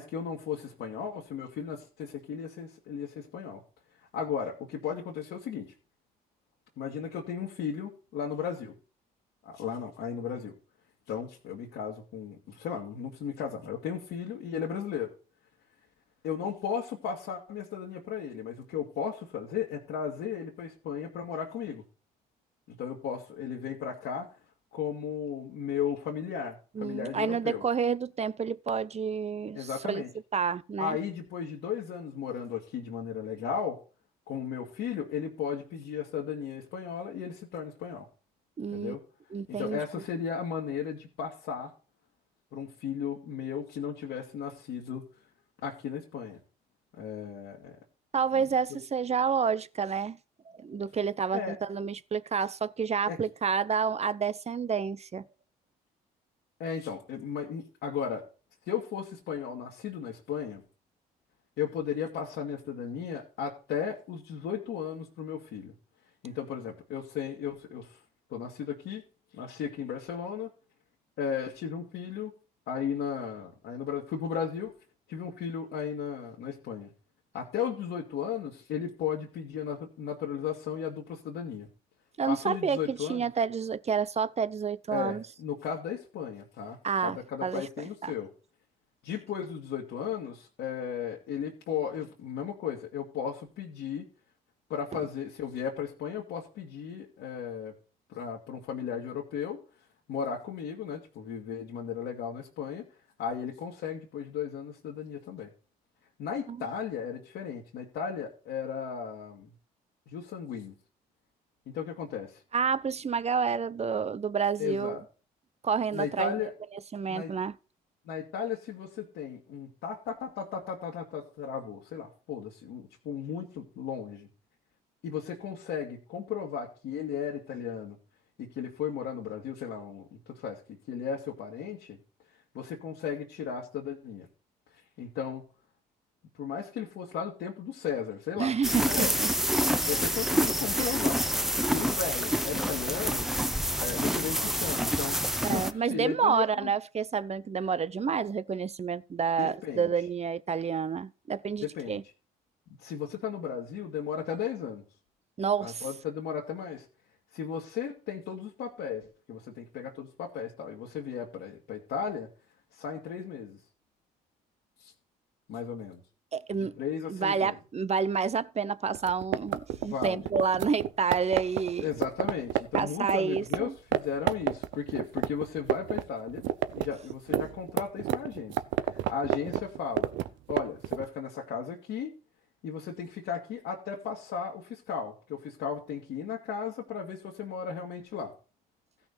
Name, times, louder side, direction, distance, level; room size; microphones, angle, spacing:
voice 1, 0.0-3.6 4.1-5.7 6.8-8.7 9.4-10.5 11.1-15.1 16.2-21.8 22.8-24.3 24.7-27.6 29.5-30.1 30.8-33.8 34.3-38.1 38.7-39.0 39.5-41.7 42.5-45.0 45.6-46.4 47.0-47.8 48.4-48.5 48.7-48.8 51.3-51.6 53.1-53.2 56.6-58.2 58.7-60.6 61.6-65.7 66.2-68.0 68.3-69.0 69.3-70.5 71.2-72.3 72.7-74.7 75.1-76.9 77.3-81.7 82.3-83.3 84.9-88.3 89.0-94.0 94.7-97.7 98.1-99.6 100.1-102.8 103.2-105.5 106.2-109.5 110.1-110.7 111.7-112.4 114.6-115.0 115.9-116.5 117.1-117.3 118.1-124.3 125.0-128.0 128.4-132.0 132.5-134.3 135.0-135.4 136.4-139.1 139.9-141.3 141.7-143.3 143.8-146.7 149.4-149.9 151.6-152.0 152.8-154.8 155.6-156.9 157.3-162.3 162.7-163.6 164.8-164.9 165.5-166.0 166.5-167.6 169.7-170.3 171.8-176.4 176.8-178.5 178.8-180.1 180.5-182.1 182.6-188.3, left 7 dB, 70° left, 2.1 m, -35 dB
voice 2, 26.8-30.0 30.3-31.0 38.6-39.0 39.3-39.8 48.1-50.2 50.6-55.2 82.2-85.2 86.8-87.7 88.0-88.1 106.5-106.6 112.5-115.0 115.6-116.3 116.9-117.6 138.4-139.3 140.8-140.9 145.5-152.0 155.4-155.9 166.3-166.7 167.1-171.9 172.7-173.7, right 6 dB, 35° right, 0.7 m, -29 dB
sound 1, 138.6-145.7, equal, ahead, 1.1 m, -28 dB
sound 2, 168.9-173.6 173.9-174.0 174.3-176.0 176.3-181.1, right 13 dB, 70° right, 0.7 m, -29 dB
16.0 x 5.8 x 4.3 m
hypercardioid pair, 55°, 20 cm